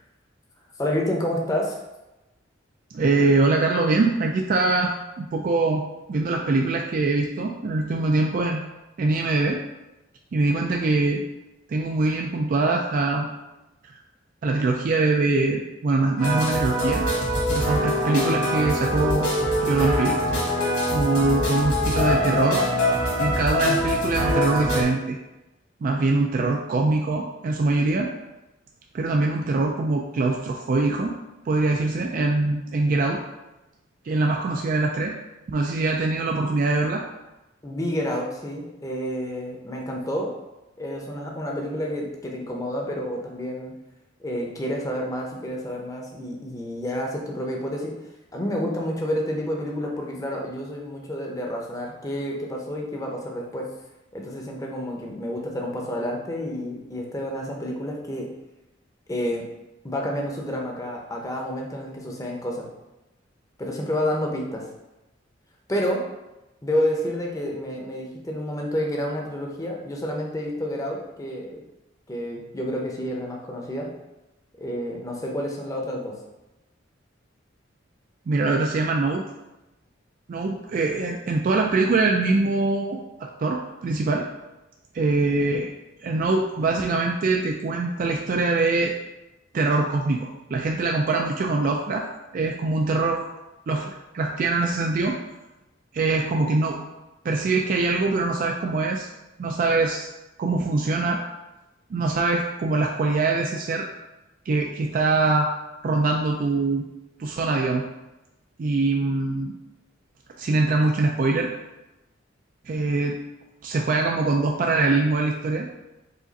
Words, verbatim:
Hola Cristian, ¿cómo estás? Eh, hola Carlos, bien. Aquí está un poco viendo las películas que he visto en el último tiempo en, en IMDb y me di cuenta que tengo muy bien puntuadas a, a la trilogía de, de- bueno, no, no es una trilogía, pero son tres películas que sacó Jordan Peele, como con un estilo de terror. En cada una de las películas es un terror diferente, más bien un terror cósmico en su mayoría, pero también un terror como claustrofóbico, podría decirse, en, en Get Out, que es la más conocida de las tres. No sé si ha tenido la oportunidad de verla. Vi Get Out, sí. Eh, me encantó. Es una, una película que, que te incomoda, pero también eh, quieres saber más y quieres saber más y, y ya haces tu propia hipótesis. A mí me gusta mucho ver este tipo de películas porque, claro, yo soy mucho de, de razonar qué, qué pasó y qué va a pasar después. Entonces siempre como que me gusta estar un paso adelante y, y esta es una de esas películas que eh, va cambiando su trama a cada, a cada momento en el que suceden cosas, pero siempre va dando pistas. Pero debo decir de que me, me dijiste en un momento de que era una trilogía. Yo solamente he visto Get Out, que, que yo creo que sí es la más conocida. Eh, no sé cuáles son las otras dos. Mira, la otra se llama Nope. Nope, eh, en, en todas las películas el mismo actor principal. Eh, en Nope básicamente te cuenta la historia de terror cósmico. La gente la compara mucho con Lovecraft. Es como un terror Lovecraftiano en ese sentido. Es como que no percibes que hay algo, pero no sabes cómo es, no sabes cómo funciona, no sabes como las cualidades de ese ser que, que está rondando tu, tu zona, digamos. Y mm, sin entrar mucho en spoiler, eh, se juega como con dos paralelismos de la historia.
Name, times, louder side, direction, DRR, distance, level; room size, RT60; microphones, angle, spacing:
voice 1, 0.8-1.8 37.6-40.3 40.8-43.7 44.2-47.9 48.3-53.7 54.1-58.3 59.1-59.5 59.8-62.6 63.6-64.6 65.7-66.0 66.6-71.6 72.1-73.9 74.6-76.1, equal, 15° left, -1 dB, 0.7 m, -29 dB
voice 2, 2.9-5.8 6.1-8.6 9.0-9.6 10.3-11.2 11.7-13.3 14.4-17.1 17.5-19.3 19.6-20.2 20.9-22.6 23.2-25.2 25.8-28.1 28.9-31.1 31.5-33.2 34.0-35.1 35.5-37.0 78.3-79.2 80.3-84.2 84.9-85.7 86.0-88.9 89.5-92.0 92.3-93.2 93.7-95.2 95.9-96.8 97.2-99.1 99.4-100.1 100.4-101.2 101.9-103.9 104.5-105.5 105.8-106.8 107.2-107.8 108.6-109.5 110.4-111.5 112.7-113.2 113.6-115.7, right 3 dB, 45° right, 1 dB, 0.3 m, -23 dB
sound 1, 16.2-24.8, equal, 60° left, 1.5 m, -23 dB
4.8 x 2.5 x 4.0 m, 0.99 s
head